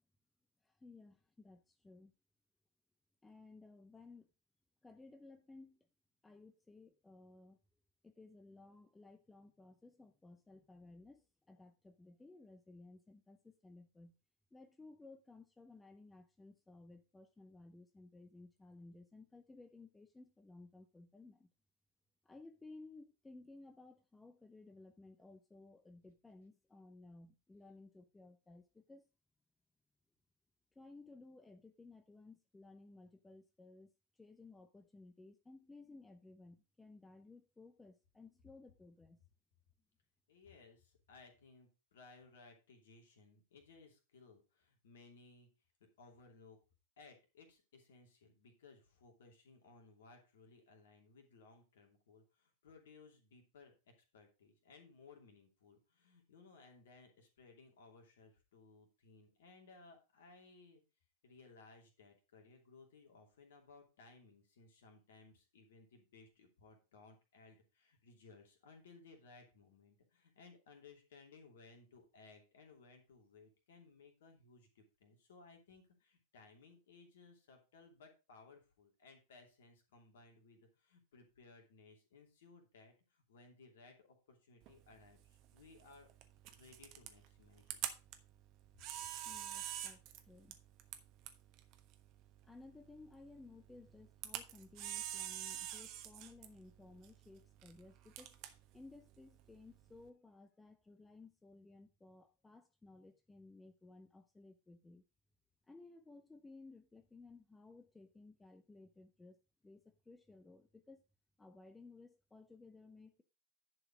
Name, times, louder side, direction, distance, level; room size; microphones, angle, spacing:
voice 1, 0.6-2.1 3.2-4.3 4.8-5.9 6.2-7.6 8.0-14.2 14.5-21.5 22.2-29.1 30.7-39.2 89.2-90.6 92.4-98.4 98.7-105.0 105.7-111.0 111.4-113.2, left 3 dB, 10° left, 0.8 m, -58 dB
voice 2, 40.3-45.5 46.0-46.6 47.0-60.8 61.2-86.1 86.5-87.8 89.0-89.1, left 4 dB, 60° left, 2.7 m, -61 dB
Camera, 84.6-100.1, right 12 dB, 40° right, 1.2 m, -48 dB
10.5 x 4.9 x 5.2 m
figure-of-eight pair, 90°, 0 cm